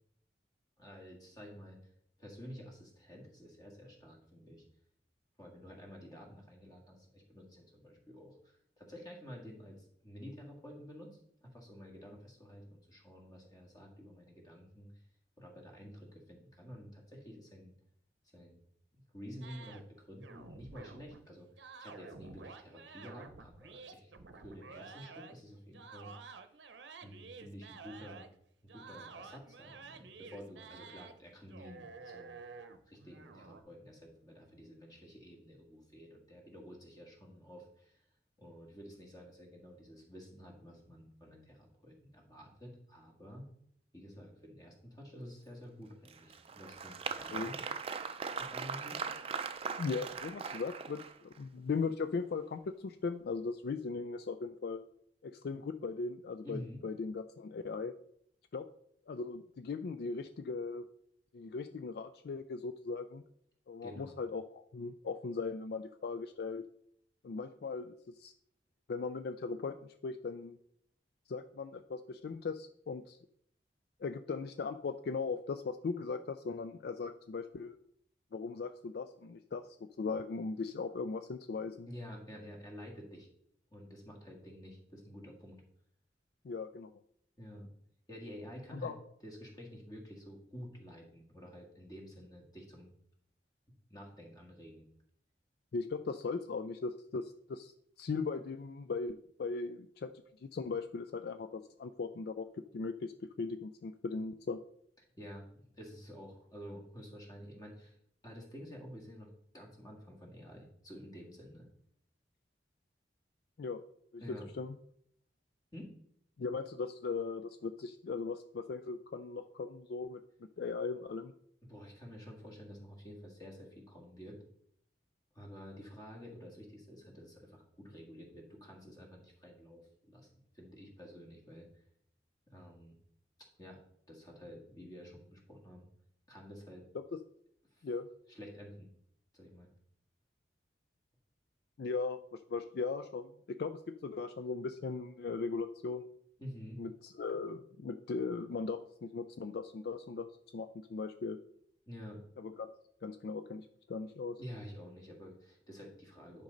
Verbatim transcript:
Als, sage ich mal, persönlicher Assistent ist es sehr, sehr stark, finde ich. Vor allem, wenn du halt einmal die Daten da reingeladen hast. Ich benutze den zum Beispiel auch. Tatsächlich habe ich mal den als Mini-Therapeuten benutzt, einfach so meine Gedanken festzuhalten und zu schauen, was er sagt über meine Gedanken oder ob er da Eindrücke finden kann. Und tatsächlich ist sein, sein Reasoning oder seine Begründung nicht mal schlecht. Also ich habe jetzt nie wirklich Therapie gehabt, aber für den ersten Schritt ist es auf jeden Fall, ähm, finde ich, ein guter, ein guter Ersatz. Bevor du, also klar, er kann nie so richtigen Therapeuten ersetzen, weil dafür diese menschliche Ebene irgendwo fehlt und der wiederholt sich ja schon oft. Und ich würde jetzt nicht sagen, dass er genau dieses Wissen hat, was man von einem Therapeuten erwartet, aber wie gesagt, für den ersten Touch ist es sehr, sehr gut eigentlich. Ja, was du sagst, würd, dem würde ich auf jeden Fall komplett zustimmen. Also das Reasoning ist auf jeden Fall extrem gut bei denen, also bei, mhm. bei den ganzen A I. Ich glaube, also die geben die richtige, die richtigen Ratschläge sozusagen, aber man genau. muss halt auch offen sein, wenn man die Frage stellt. Und manchmal ist es, wenn man mit dem Therapeuten spricht, dann sagt man etwas Bestimmtes und er gibt dann nicht eine Antwort genau auf das, was du gesagt hast, sondern er sagt zum Beispiel, warum sagst du das und nicht das sozusagen, um dich auf irgendwas hinzuweisen. Ja, er, er, er leitet dich und das macht halt Ding nicht. Das ist ein guter Punkt. Ja, genau. Ja, ja die A I kann ja. halt das Gespräch nicht wirklich so gut leiten oder halt in dem Sinne dich zum Nachdenken anregen. Ich glaube, das soll es auch nicht. Das, das, das Ziel bei dem, bei, bei ChatGPT zum Beispiel ist halt einfach, dass es Antworten darauf gibt, die möglichst befriedigend sind für den Nutzer. Ja, das ist auch, also höchstwahrscheinlich. Ich meine, das Ding ist ja auch, wir sind noch ganz am Anfang von A I, so in dem Sinne. Ja, will ich dir zustimmen. Hm? Ja, meinst du, dass äh, das wird sich, also was, was denkst du, kann noch kommen so mit, mit A I und allem? Boah, ich kann mir schon vorstellen, dass noch auf jeden Fall sehr, sehr viel kommen wird. Aber die Frage oder das Wichtigste ist halt, dass es einfach gut reguliert wird. Du kannst es einfach nicht freien Lauf lassen, finde ich persönlich, weil ähm, ja, das hat halt, wie wir ja schon besprochen haben, kann das halt ich glaub, das, ja. schlecht enden, sag ich mal. Ja, ja schon. Ich glaube, es gibt sogar schon so ein bisschen äh, Regulation mhm. mit, äh, mit äh, man darf es nicht nutzen, um das und das und das zu machen zum Beispiel. Ja. Aber ganz, ganz genau kenne ich mich da nicht aus. Ja, ich auch nicht, aber das ist halt die Frage,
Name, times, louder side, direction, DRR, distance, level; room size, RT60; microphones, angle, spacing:
voice 1, 0.8-1.8 2.2-4.6 5.4-15.0 15.4-17.7 18.3-18.6 18.9-21.5 21.8-24.1 24.4-26.1 27.0-28.3 28.6-32.4 32.9-38.0 38.4-43.5 43.9-47.6 48.4-49.0 56.4-56.8 63.8-64.2 81.9-83.3 83.7-85.6 87.4-87.7 88.1-88.9 89.2-92.9 93.9-94.8 105.2-108.0 108.2-111.7 114.2-114.5 115.7-115.9 121.6-124.4 125.3-130.3 130.5-131.8 132.5-133.0 133.6-133.8 134.1-135.9 136.3-136.8 137.7-137.9 138.3-138.9 139.3-139.7 146.4-146.8 151.9-152.2 154.4-156.4, equal, 20° left, 0 dB, 1.8 m, -50 dB
sound 1, 19.4-21.2 21.6-25.3 25.7-28.3 28.7-31.1 31.5-33.6, right 4 dB, 85° right, 0.7 m, -51 dB
Applause, 46.1-51.4, right 5 dB, 35° right, 0.4 m, -40 dB
voice 2, 49.8-54.8 55.2-57.9 58.5-58.7 59.1-60.9 61.3-63.2 63.7-66.7 67.2-68.3 68.9-69.8 70.0-70.6 71.3-73.2 74.0-77.8 78.3-81.9 86.4-86.9 88.7-89.0 95.7-97.7 98.0-100.1 100.4-102.5 102.7-103.1 103.4-104.6 113.6-113.8 114.1-114.7 116.4-120.2 120.6-121.3 136.9-137.2 137.8-138.1 141.8-146.1 146.8-151.4 152.4-152.7 153.0-154.4, left 4 dB, 60° left, 10 dB, 0.4 m, -38 dB
10.5 x 5.2 x 3.9 m, 0.69 s
head